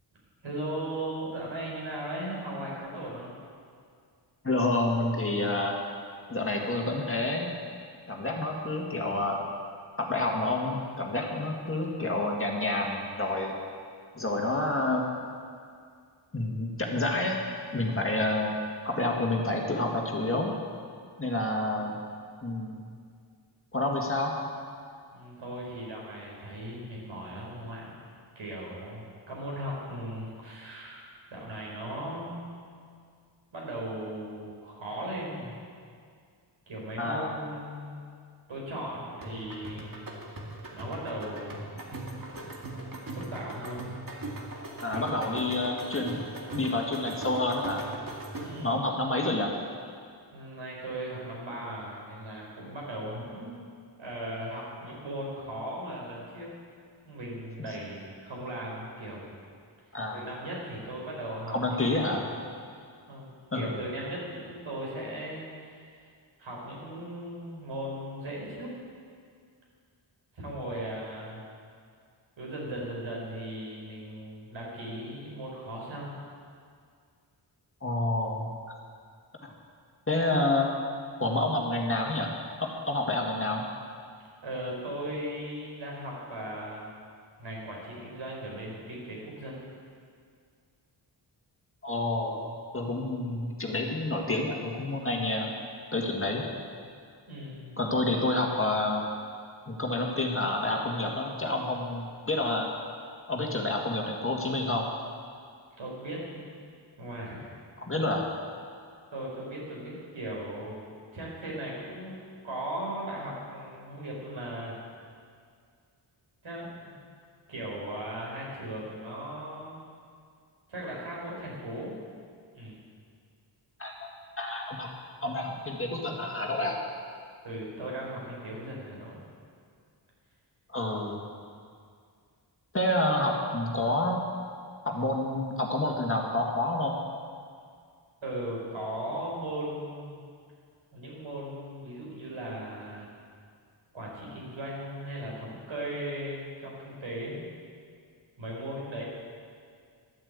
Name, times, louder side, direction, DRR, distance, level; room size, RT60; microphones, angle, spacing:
voice 1, 0.4-3.3 25.1-28.0 28.3-31.0 31.3-32.4 33.5-35.5 36.7-37.9 38.5-40.1 40.7-41.6 43.1-43.9 44.9-45.1 48.4-48.8 50.3-53.6 54.0-56.5 57.1-59.4 60.1-62.2 63.1-66.0 66.4-68.7 70.3-71.5 72.4-76.1 84.4-86.9 87.4-89.6 97.3-97.8 105.8-106.4 107.0-107.5 109.1-110.7 111.1-112.2 112.4-114.8 116.4-116.9 117.5-119.8 120.7-121.9 122.5-122.8 127.4-129.2 138.2-140.2 140.9-143.1 143.9-147.4 148.4-149.0, right 1 dB, 75° right, -4 dB, 4.5 m, -37 dB
voice 2, 4.4-5.8 6.3-7.5 8.1-9.5 10.0-13.5 14.2-15.1 16.3-17.4 17.7-18.5 18.8-20.5 21.2-22.0 22.4-22.8 23.7-24.4 37.0-37.4 44.8-46.2 46.5-47.8 48.6-49.5 59.9-60.3 61.5-62.2 63.5-63.8 77.8-78.5 79.4-79.5 80.1-80.7 81.2-82.3 82.6-83.7 91.8-92.4 92.7-95.6 95.9-96.4 97.8-99.0 99.7-102.7 103.3-104.9 107.9-108.2 123.8-124.1 124.4-124.9 125.2-126.8 130.7-131.2 132.7-134.2 134.9-137.0, left 2 dB, 30° left, 0 dB, 1.8 m, -28 dB
sound 1, 39.2-48.7, right 2 dB, 45° right, 2.2 m, -39 dB
12.5 x 8.9 x 8.0 m, 2.2 s
wide cardioid pair, 90°, 46 cm